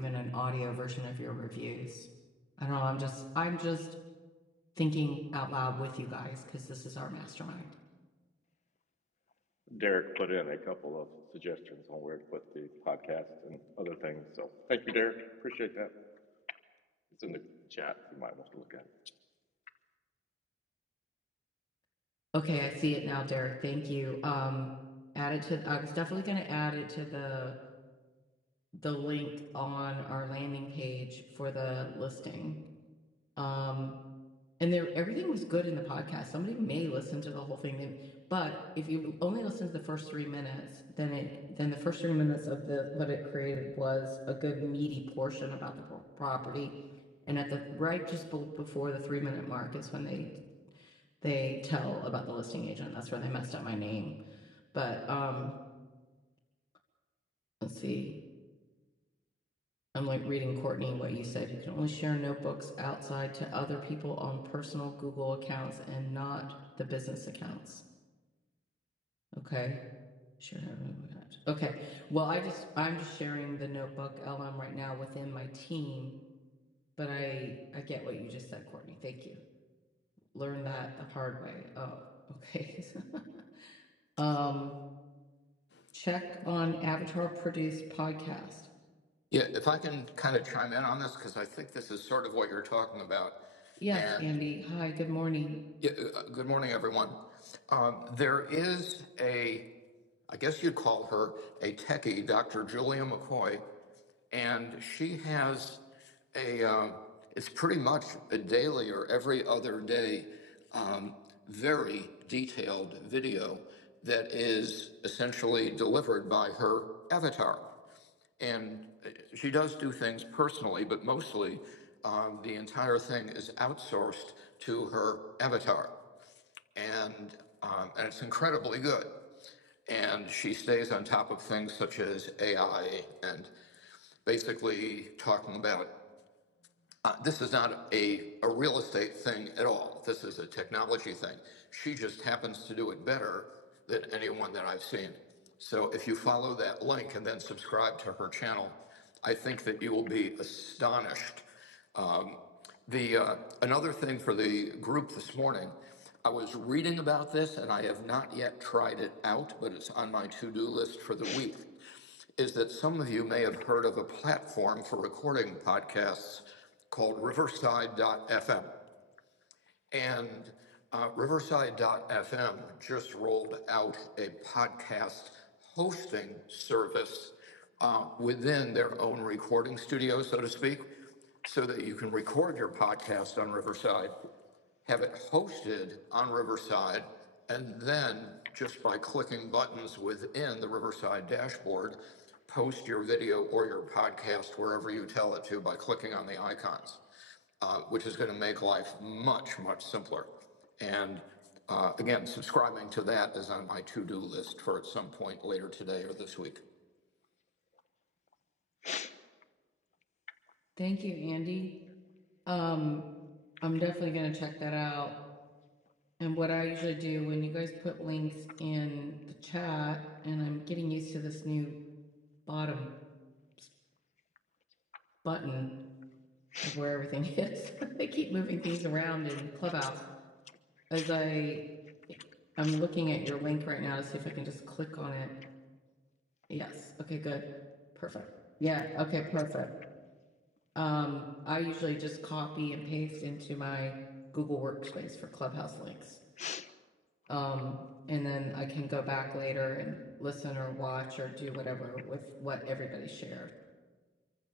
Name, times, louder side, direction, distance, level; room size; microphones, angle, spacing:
voice 1, 0.0-2.1 2.6-3.9 4.8-7.7 22.3-24.7 25.1-27.5 28.8-32.6 33.4-34.0 34.6-46.7 47.3-50.3 50.7-55.5 57.6-58.2 59.9-66.4 66.8-67.8 69.4-69.8 70.4-71.2 71.5-76.1 77.0-79.4 80.3-82.0 82.3-83.9 84.2-84.7 85.9-88.6 93.8-95.6 210.8-211.7 212.5-213.0 213.6-215.1 216.2-219.2 219.4-220.0 220.2-221.7 222.5-222.9 223.6-223.7 225.2-225.7 226.6-230.0 230.9-231.6 232.6-235.3 236.5-237.4 238.0-238.2 238.6-239.7 240.8-244.0 244.3-246.2 247.3-253.5, left 1 dB, 20° left, 2.0 m, -36 dB
voice 2, 9.7-11.1 11.3-15.1 15.4-15.9 17.2-17.4 17.7-18.8 161.2-161.5 208.8-209.1 226.5-226.8 228.6-228.8 229.3-229.4 230.9-231.1 232.6-232.8 246.4-246.7, left 3 dB, 40° left, 1.0 m, -37 dB
voice 3, 89.3-93.3 93.9-94.3 95.8-97.1 97.4-99.6 100.3-103.6 104.3-105.8 106.3-107.0 107.4-110.3 110.7-111.1 111.5-113.6 114.0-117.6 118.4-125.9 126.8-127.4 127.6-129.1 129.4-129.5 129.9-133.5 133.8-134.0 134.3-135.9 137.0-143.4 143.9-145.2 145.6-148.7 149.2-152.4 152.9-155.7 156.2-161.5 161.8-166.6 166.9-168.7 169.9-170.4 170.9-175.4 175.7-180.9 181.5-184.2 184.9-187.1 187.5-192.1 192.5-200.3 200.8-201.2 201.7-206.5, left 4 dB, 75° left, 0.9 m, -33 dB
27.0 x 24.0 x 7.0 m
head